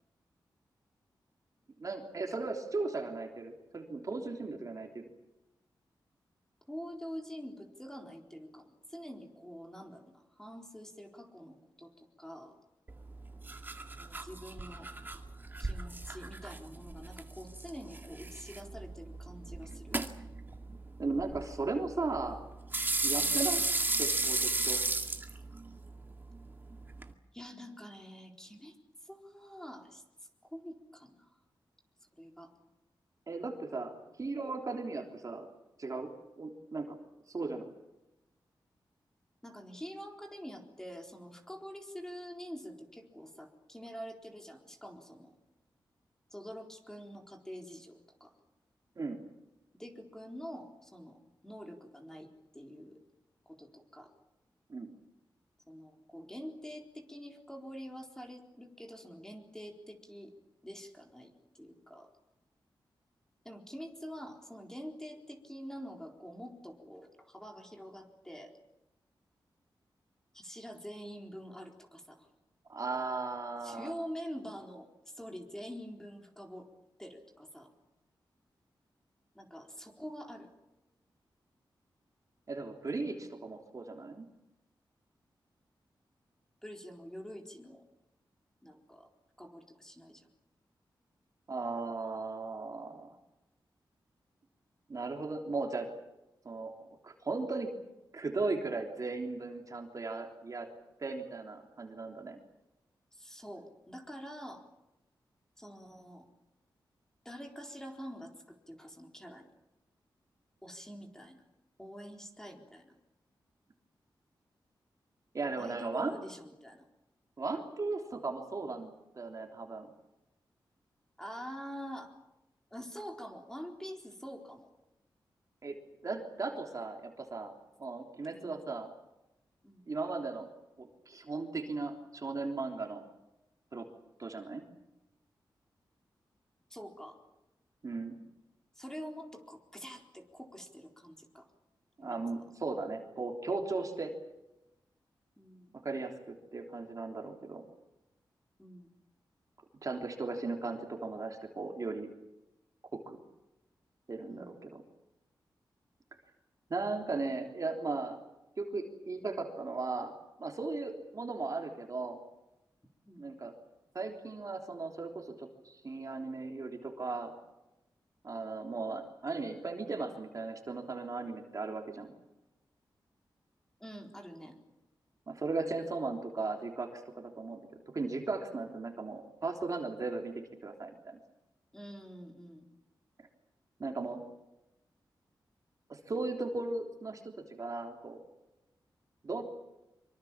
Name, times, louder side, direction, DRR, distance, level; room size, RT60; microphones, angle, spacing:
voice 1, 1.8-5.0 21.0-22.4 23.0-23.6 24.0-24.8 33.3-35.5 35.8-36.1 36.4-37.0 37.3-37.7 49.0-49.2 54.7-54.9 72.7-73.9 82.5-84.3 91.5-93.1 94.9-95.9 96.5-97.7 98.1-100.7 101.0-102.4 115.3-116.2 117.4-119.9 125.6-125.8 126.0-127.5 127.8-128.9 129.9-130.5 130.8-133.1 133.7-133.9 134.2-134.7 137.8-138.3 142.0-144.1 145.8-147.6 149.8-152.1 152.9-153.2 154.1-154.8 156.7-158.2 158.6-160.1 160.4-162.2 163.2-163.5 164.0-167.3 168.2-172.1 175.3-177.6 177.9-181.2 183.8-184.2 185.9-187.2 187.5-188.2 189.2-189.4, right 3 dB, 45° right, 3 dB, 3.4 m, -37 dB
voice 2, 6.7-12.6 14.0-14.9 15.6-20.0 23.1-23.4 27.3-28.8 29.0-30.0 30.5-31.3 32.2-32.5 39.4-45.4 46.3-48.3 49.7-52.3 52.5-53.0 53.5-54.1 55.7-60.3 60.6-62.1 63.4-68.5 70.3-72.3 73.6-76.7 77.0-77.7 79.3-80.5 86.6-87.8 88.6-89.1 89.4-90.3 103.1-104.6 105.6-106.3 107.2-109.5 110.6-111.5 111.8-112.9 115.6-116.8 121.2-122.1 122.7-124.7 128.2-128.6 129.6-129.8 136.7-137.2 138.7-141.5 142.0-142.4 145.4-145.8 148.6-148.9 154.2-154.6 163.1-163.2 173.8-174.5 178.9-179.0 181.7-182.7, equal, 5° left, 2 dB, 4.1 m, -46 dB
sound 1, 12.9-27.1, right 2 dB, 25° right, 2.0 m, -36 dB
25.0 x 24.5 x 7.4 m, 0.94 s
wide cardioid pair, 120°, 8 cm